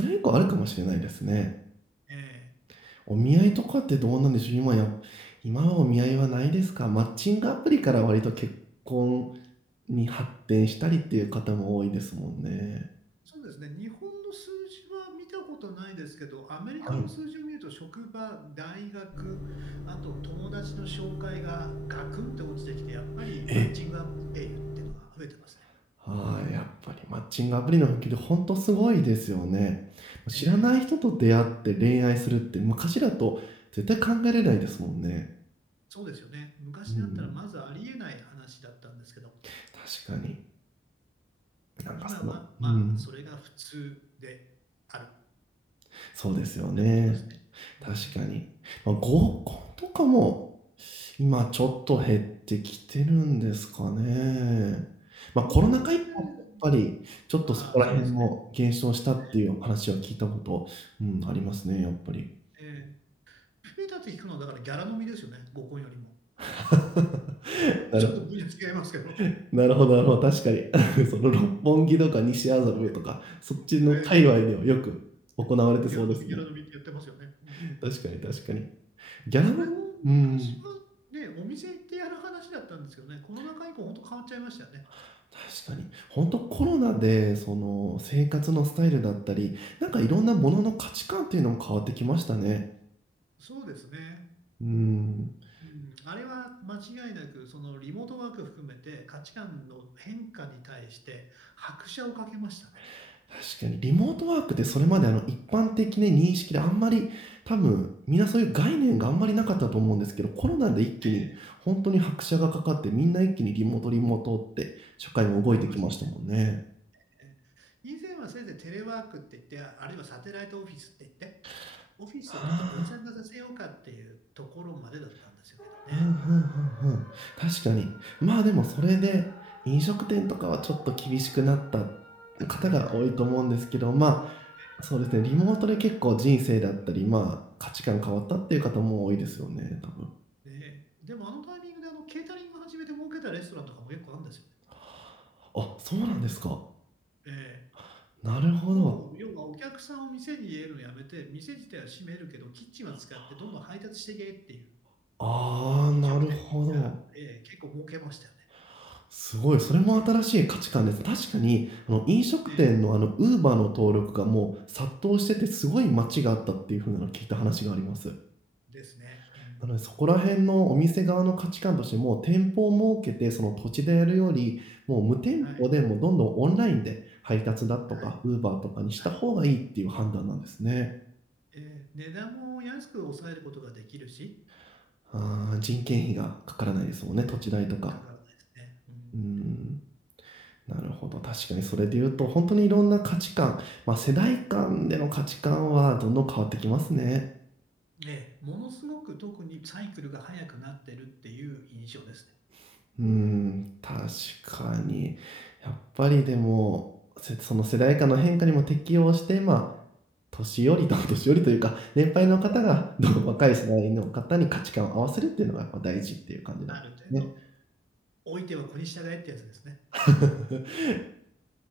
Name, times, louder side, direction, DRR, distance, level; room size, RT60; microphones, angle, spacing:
voice 1, 0.0-1.5 2.8-8.5 8.9-9.2 9.9-12.8 16.8-17.0 23.5-23.7 26.0-35.2 36.9-37.3 39.4-40.3 41.9-42.3 42.6-43.0 45.9-47.2 47.5-50.4 50.8-54.8 55.1-56.0 56.6-62.3 66.4-68.1 69.2-75.0 75.4-76.4 77.5-78.6 79.0-80.6 85.0-92.6 94.6-95.3 102.9-116.6 121.4-121.8 122.3-122.9 125.9-131.9 132.4-134.5 134.8-140.1 144.7-145.2 145.5-146.6 147.8-148.9 155.2-156.9 158.6-168.1 169.3-180.9 185.1-186.3 186.6-188.0 189.1-189.8 190.2-197.2 203.0-206.8 207.2-209.7 210.3-216.7 217.1-217.2 219.9-221.0, right 2 dB, 30° right, 7 dB, 0.3 m, -25 dB
voice 2, 2.1-2.5 13.2-25.5 30.3-30.7 35.9-39.3 42.0-44.4 44.9-45.1 46.7-47.2 47.8-48.2 55.4-56.7 57.4-58.3 59.2-59.5 62.5-62.9 63.3-66.1 67.9-69.2 70.8-70.9 73.8-74.2 75.8-77.8 79.5-80.8 81.1-84.8 93.4-94.2 95.6-102.7 111.0-111.3 115.5-115.8 116.9-121.3 122.0-126.1 132.6-133.3 134.6-134.9 140.4-144.4 147.2-147.6 148.7-154.7 155.9-158.3 162.5-162.7 168.7-169.7 175.4-175.6 177.9-178.2 179.0-179.2 181.5-184.3 187.2-187.5 187.9-189.2 198.0-202.3 216.7-217.3 218.3-219.8, right 3 dB, 80° right, 7 dB, 0.7 m, -41 dB
Motor vehicle (road) / Engine starting / Idling, 19.1-24.9, equal, 85° left, 1.9 m, -37 dB
sound 1, 125.6-140.1, equal, 10° left, 1.0 m, -50 dB
4.7 x 4.1 x 5.7 m, 0.67 s
head